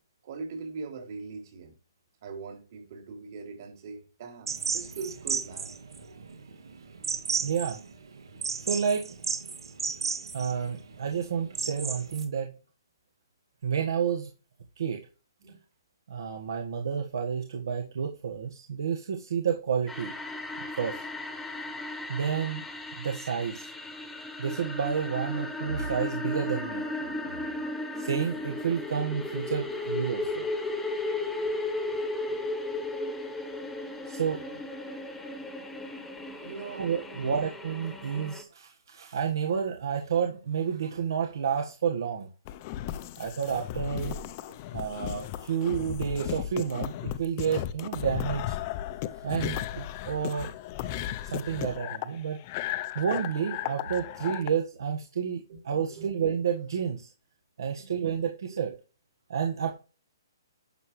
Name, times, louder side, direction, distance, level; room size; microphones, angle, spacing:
voice 1, 0.2-1.8 2.2-5.7 15.4-15.6 31.4-31.6 32.7-32.9 36.4-36.9 37.2-37.4 55.5-55.6 55.9-56.2 57.8-57.9 58.5-58.6, right 4 dB, 45° right, 3.7 m, -41 dB
sound 1, 4.5-12.2, right 5 dB, 85° right, 2.3 m, -34 dB
voice 2, 7.4-7.8 8.6-9.1 10.3-12.5 13.6-14.3 14.8-15.0 16.1-20.1 20.8-21.0 22.1-22.6 22.9-23.7 24.4-27.4 28.0-30.5 34.0-34.4 36.8-42.3 43.2-44.2 44.7-48.5 49.2-50.5 51.2-52.4 52.9-57.1 57.6-58.7 59.3-59.7, right 7 dB, 70° right, 1.5 m, -30 dB
sound 2, 19.9-38.4, left 2 dB, 5° left, 1.2 m, -35 dB
sound 3, 42.5-54.5, left 12 dB, 30° left, 0.6 m, -35 dB
11.0 x 6.4 x 3.2 m
hypercardioid pair, 155°, 2 cm